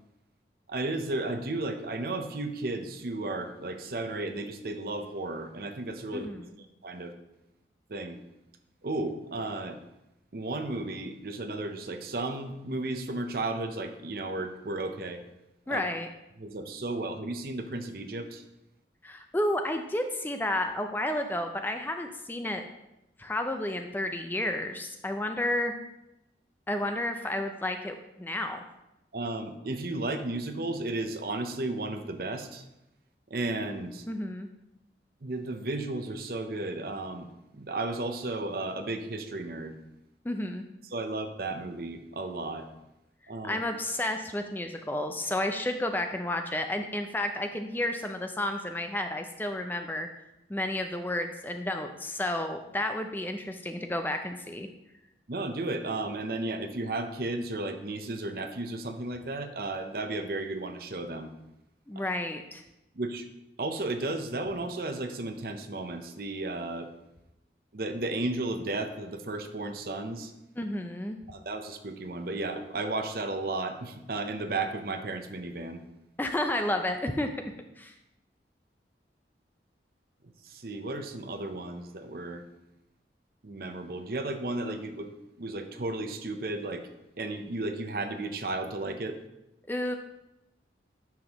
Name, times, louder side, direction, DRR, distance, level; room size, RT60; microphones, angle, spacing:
voice 1, 0.7-6.3 6.8-7.1 7.9-8.2 8.8-9.8 10.3-15.2 15.7-15.8 16.4-18.4 29.1-32.6 33.3-34.1 35.2-37.3 37.5-39.7 40.9-42.7 43.3-43.6 55.3-61.3 62.0-62.1 63.0-63.2 63.6-66.9 67.7-70.3 71.3-75.8 80.4-82.4 83.4-85.1 85.4-86.9 87.2-89.2, right 2 dB, 55° right, 7 dB, 0.7 m, -34 dB
voice 2, 6.1-6.5 15.7-16.1 19.0-22.6 23.2-25.8 26.7-28.6 34.1-34.5 40.2-40.6 43.4-50.1 50.5-54.7 61.9-62.6 70.6-71.2 76.2-77.3 77.8-77.9 89.7-90.0, left 1 dB, 10° left, 6 dB, 0.4 m, -31 dB
9.4 x 6.0 x 3.0 m, 0.91 s
head